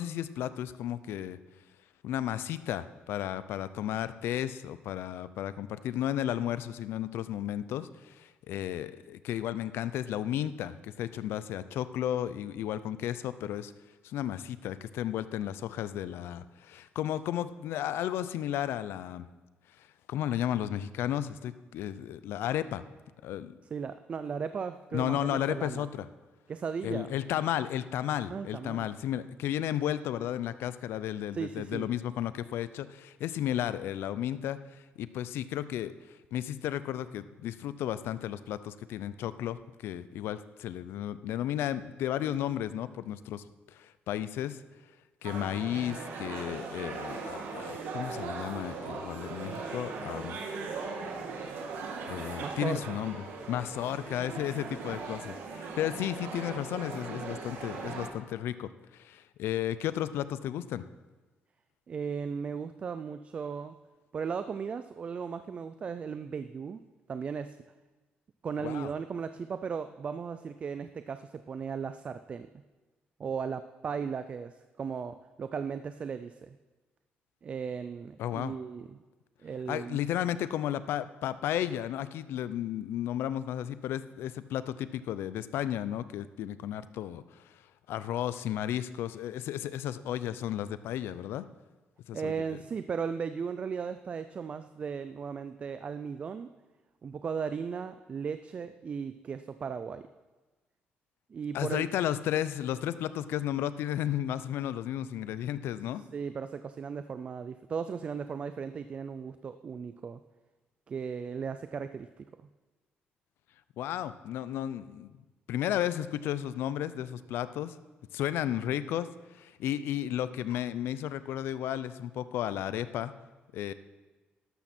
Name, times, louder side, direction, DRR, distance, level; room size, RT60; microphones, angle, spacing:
voice 1, 0.0-1.4 2.0-13.7 14.0-19.3 19.8-22.8 23.2-23.6 24.9-26.1 26.8-43.4 43.7-44.6 45.2-50.4 52.1-60.8 68.6-68.9 78.2-78.5 79.7-87.5 87.9-91.4 92.1-92.3 101.5-106.0 113.8-115.1 115.5-117.7 118.1-119.1 119.3-123.1 123.5-123.7, left 11 dB, 90° left, 14 dB, 0.5 m, -33 dB
voice 2, 23.7-25.9 26.5-27.2 28.3-28.9 31.3-31.9 52.4-52.9 61.9-63.8 64.1-66.8 67.1-67.6 68.4-72.5 73.2-76.5 77.4-79.0 79.4-80.0 89.5-89.6 92.1-96.5 97.0-100.0 101.3-101.9 106.1-110.2 110.9-112.2, right 6 dB, 35° right, 11 dB, 0.3 m, -36 dB
sound 1, 45.2-58.1, right 4 dB, 80° right, 1.6 m, -39 dB
12.5 x 12.0 x 4.3 m, 1.2 s
cardioid pair, 155°, 4 cm